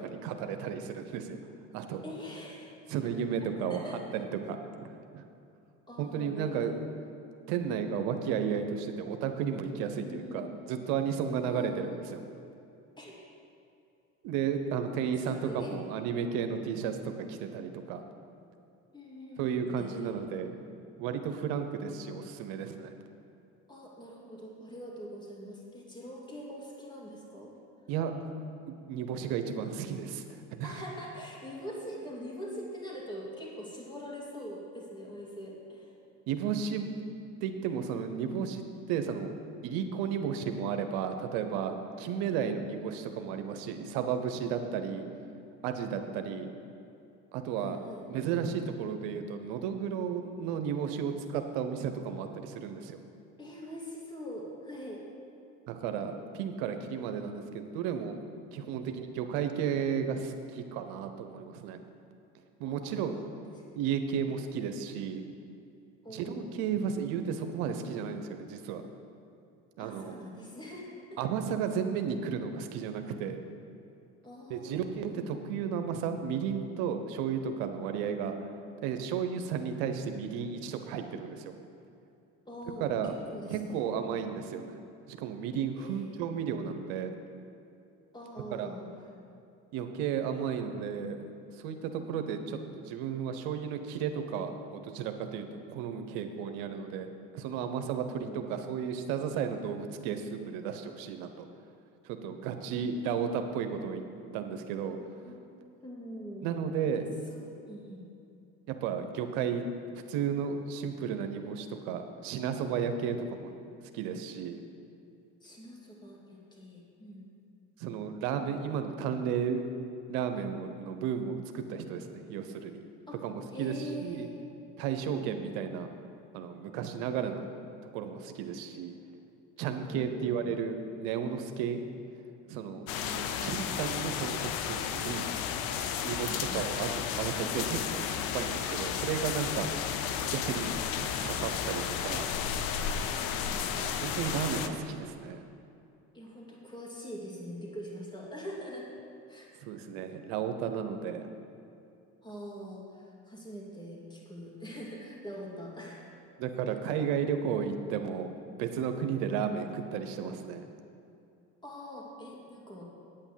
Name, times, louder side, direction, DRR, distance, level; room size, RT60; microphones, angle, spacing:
voice 1, 0.0-1.4 1.7-2.0 2.9-4.8 5.1-5.3 6.0-6.7 7.5-12.2 14.2-18.0 19.4-20.6 21.0-22.9 27.9-30.2 30.5-30.8 36.3-36.9 37.4-39.3 39.6-45.0 45.6-46.5 47.3-47.8 48.1-53.0 55.7-58.2 58.5-61.8 62.6-63.1 63.8-65.2 66.1-68.8 69.8-70.1 71.2-73.4 74.5-78.5 78.8-81.5 82.8-83.1 83.5-84.8 85.1-87.1 88.5-88.7 89.7-91.3 91.5-101.5 102.0-104.0 104.3-105.0 106.4-107.0 108.7-109.6 109.9-113.5 113.9-114.6 117.8-119.6 120.1-122.8 123.2-124.3 124.8-125.9 126.3-127.5 127.9-128.9 129.6-131.8 132.5-132.9 133.4-135.3 136.0-139.7 140.2-142.3 143.7-145.4 149.6-151.3 156.4-158.3 158.6-160.6, right 7 dB, 80° right, 7 dB, 1.0 m, -33 dB
voice 2, 2.0-2.7 3.7-4.0 5.9-6.8 9.9-10.5 11.4-11.9 13.0-13.3 14.9-15.8 18.9-20.1 23.7-27.6 30.6-35.9 44.8-45.2 47.6-48.1 53.4-55.0 58.6-59.0 62.7-63.3 66.0-66.5 69.8-71.2 74.2-75.3 82.5-83.7 85.7-86.1 88.1-88.9 92.0-92.6 97.9-98.7 105.2-105.4 105.8-106.5 106.9-107.4 107.7-108.0 115.4-117.3 123.1-123.2 123.5-124.3 124.9-125.4 129.9-130.6 132.8-133.5 136.2-136.6 143.1-143.7 146.1-148.9 149.3-149.5 152.2-156.1 161.6-162.9, equal, 10° left, -2 dB, 2.7 m, -44 dB
sound 1, 132.9-144.7, left 8 dB, 75° left, 0.9 m, -33 dB
9.2 x 8.9 x 7.4 m, 2.6 s
supercardioid pair, 100°, 36 cm